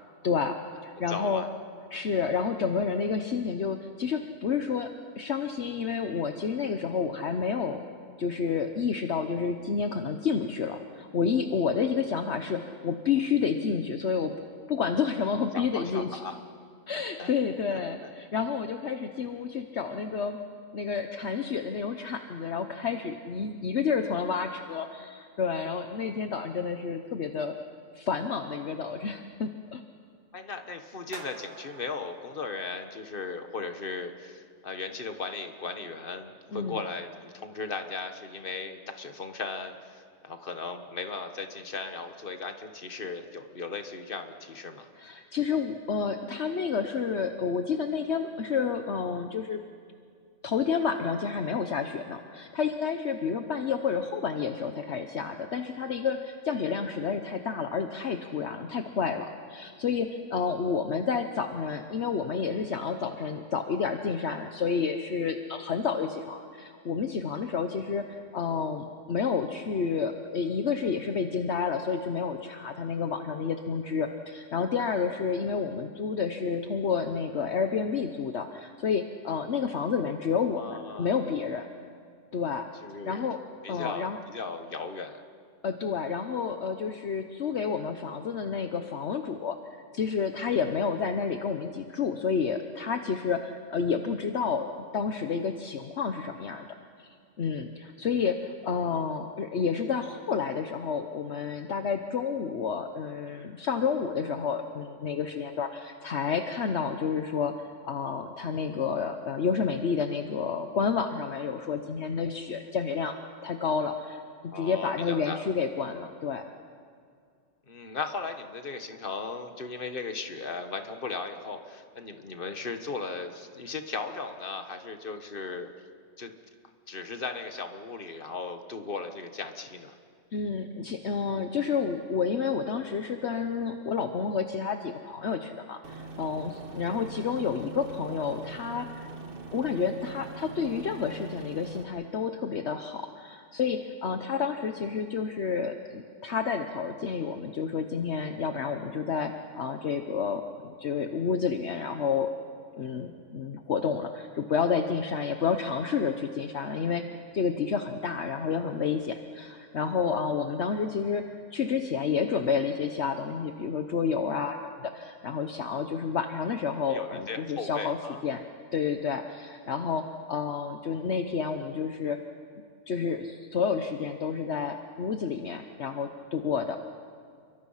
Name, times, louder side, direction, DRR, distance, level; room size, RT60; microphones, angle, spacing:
voice 1, 0.2-0.6 0.8-1.4 1.9-4.9 5.2-7.8 8.2-14.3 14.7-16.2 16.9-20.4 20.7-27.5 27.9-29.8 36.5-36.8 45.0-49.6 50.4-81.7 82.3-82.7 83.1-83.4 83.7-84.2 85.6-89.6 89.9-94.7 94.9-96.7 97.4-113.2 113.4-116.4 130.3-139.1 139.5-152.3 152.8-157.0 157.3-168.0 168.2-168.4 168.7-172.2 172.9-176.8, left 6 dB, 65° left, 6 dB, 1.2 m, -30 dB
voice 2, 1.1-1.5 15.5-16.3 17.2-17.3 30.3-44.9 80.5-81.2 82.8-83.3 83.6-85.2 114.5-115.4 117.7-125.7 126.2-126.3 126.9-129.9 166.8-168.3, left 4 dB, 45° left, 7 dB, 1.6 m, -37 dB
sound 1, 31.1-33.4, right 4 dB, 90° right, 1.9 m, -48 dB
Aircraft, 135.8-141.8, right 3 dB, 50° right, 1.4 m, -42 dB
29.0 x 23.5 x 5.7 m, 2.2 s
omnidirectional pair, 1.3 m